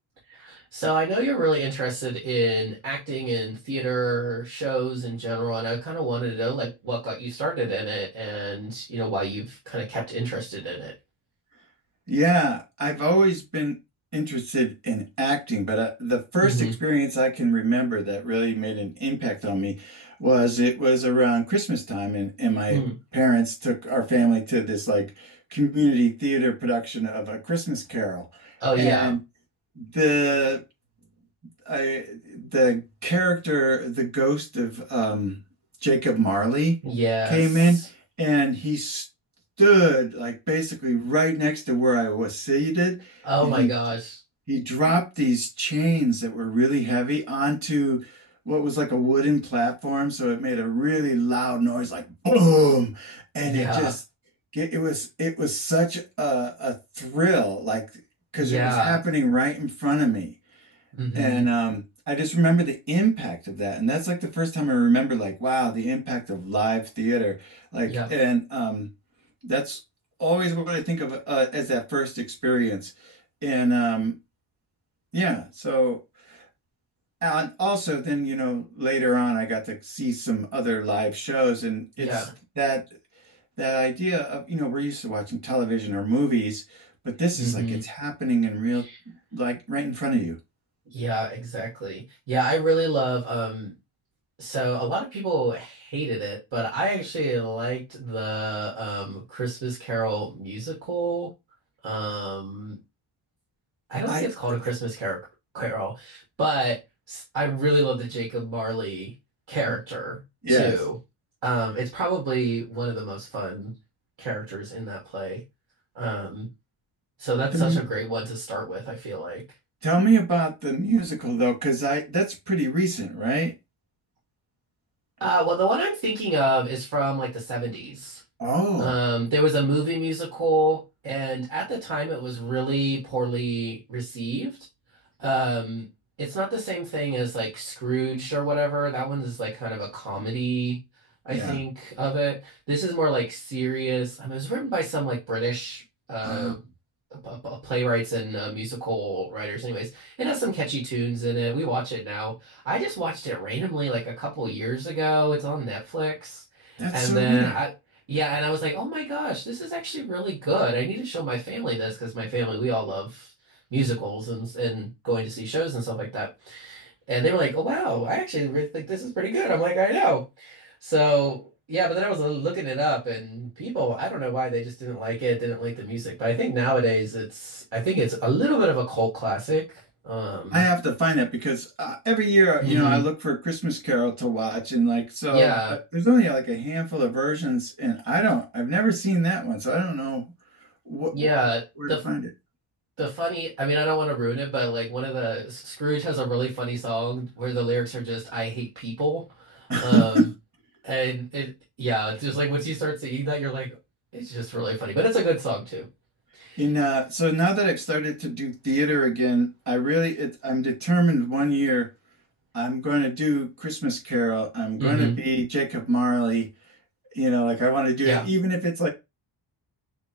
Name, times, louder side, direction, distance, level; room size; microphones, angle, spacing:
voice 1, 0.3-10.9 16.4-16.7 22.7-23.0 28.6-29.1 36.8-37.9 43.2-44.2 53.4-53.9 58.4-59.0 60.9-61.4 67.9-68.1 82.0-82.3 87.4-87.8 88.7-89.0 90.9-93.7 94.4-101.3 101.8-102.8 103.9-105.2 105.5-106.8 107.1-109.1 109.5-110.2 110.5-111.0 111.4-113.7 114.2-115.4 116.0-116.5 117.2-119.4 125.2-128.2 128.8-134.6 135.2-135.9 136.2-140.8 141.3-145.8 146.1-146.6 147.1-157.7 158.1-163.3 163.7-180.6 182.6-183.0 185.3-185.7 191.1-192.0 193.0-200.3 200.8-201.5 201.8-203.7 204.1-205.9 206.3-206.7 214.8-215.1 218.0-218.3, right 2 dB, 70° right, 1.8 m, -27 dB
voice 2, 12.1-13.7 14.1-22.8 23.1-29.2 29.8-30.6 31.7-35.4 35.8-36.7 37.3-37.8 38.2-39.0 39.6-43.7 44.5-54.0 54.5-57.8 58.3-60.3 61.1-61.8 62.1-68.9 69.4-69.8 70.2-73.2 73.4-74.1 75.1-76.0 76.3-76.4 77.2-82.2 82.6-82.8 83.6-86.8 87.2-88.8 89.3-90.3 104.1-104.2 110.4-110.7 117.5-117.8 119.8-123.5 128.4-128.9 141.3-141.6 146.2-146.5 156.8-157.5 180.5-190.2 190.9-191.3 191.8-192.3 199.7-200.2 206.6-211.9 212.5-216.5 217.1-218.9, right 1 dB, 35° right, 2.4 m, -24 dB
6.5 x 2.2 x 3.0 m
wide cardioid pair, 105°, 47 cm